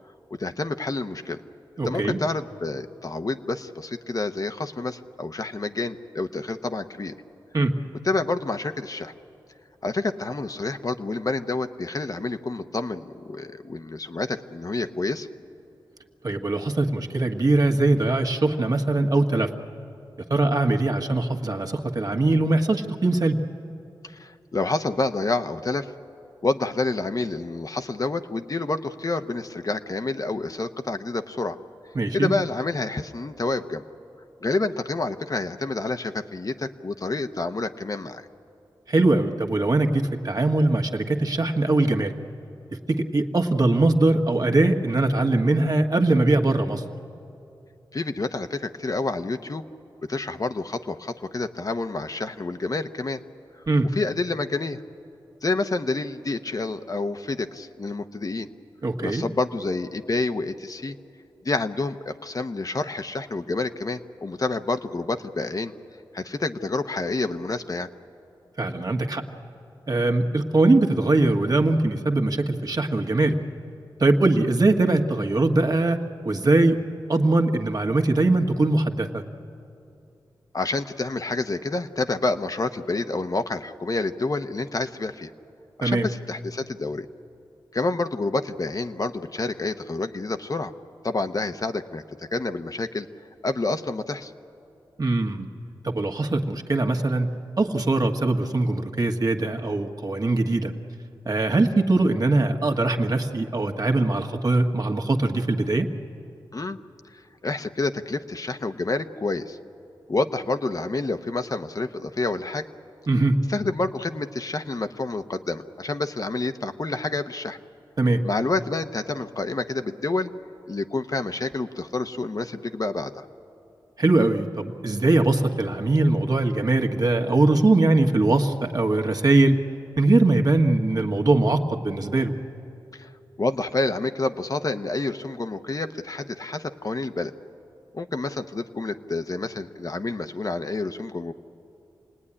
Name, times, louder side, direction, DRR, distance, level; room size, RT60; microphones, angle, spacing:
voice 1, 0.4-1.4 1.8-7.1 8.0-9.1 9.8-15.3 24.0-25.9 26.4-31.6 32.1-33.8 34.4-38.2 47.9-49.6 50.1-53.2 53.9-54.8 55.4-58.5 59.0-60.9 61.4-65.7 66.1-67.9 80.5-85.3 85.8-87.1 87.7-90.7 91.0-93.1 93.4-94.3 106.5-106.8 107.4-109.6 110.1-112.7 113.5-117.6 118.2-120.3 120.7-123.3 132.9-133.1 133.4-137.3 137.9-141.3, left 3 dB, 45° left, 8 dB, 1.0 m, -28 dB
voice 2, 1.8-2.2 7.5-7.8 16.2-19.5 20.3-23.4 31.9-32.3 38.9-42.2 42.9-46.8 53.7-53.9 58.8-59.2 68.6-69.2 69.9-73.4 74.0-76.8 77.1-79.2 85.8-86.1 95.0-95.5 95.8-100.7 101.2-105.9 113.1-113.4 118.0-118.2 124.0-129.6 130.0-132.3, right 2 dB, 45° right, 4 dB, 1.6 m, -21 dB
27.0 x 18.5 x 10.0 m, 2.7 s
cardioid pair, 50°, 9 cm